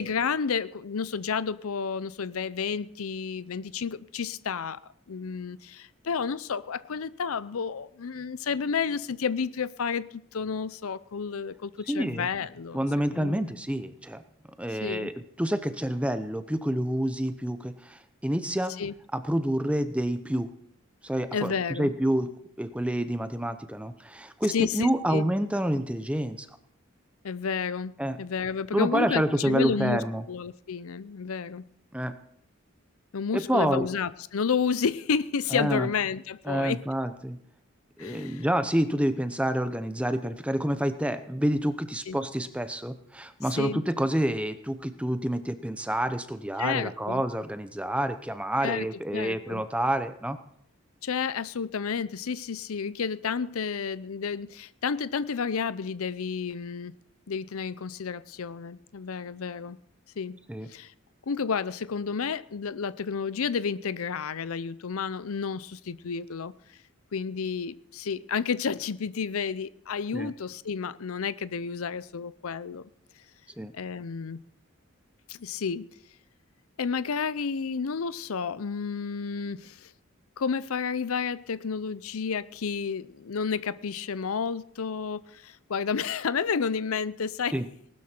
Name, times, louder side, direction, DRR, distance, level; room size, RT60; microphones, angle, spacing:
voice 1, 0.0-4.8 5.1-12.8 13.1-13.4 14.7-15.1 18.8-18.9 21.3-21.9 24.5-25.2 27.2-30.0 30.3-31.6 33.1-36.8 38.0-38.5 42.1-42.2 43.6-43.8 46.6-47.2 48.6-48.9 49.1-49.6 51.0-56.9 57.3-59.8 60.2-60.4 60.7-60.9 61.3-66.5 67.1-72.8 73.7-74.4 75.3-75.9 76.8-79.9 80.4-87.6, left 6 dB, 80° left, 17 dB, 0.6 m, -31 dB
voice 2, 11.9-12.3 12.7-14.2 14.6-15.1 15.4-18.7 19.1-20.5 21.0-22.3 22.6-26.5 28.0-28.2 28.7-30.2 31.9-32.2 33.3-33.9 35.5-35.9 36.5-37.4 38.0-50.4 60.5-60.7 70.1-70.3 73.6-73.7 87.5-87.6, right 1 dB, 5° right, 10 dB, 0.7 m, -28 dB
19.0 x 12.5 x 4.5 m, 0.69 s
head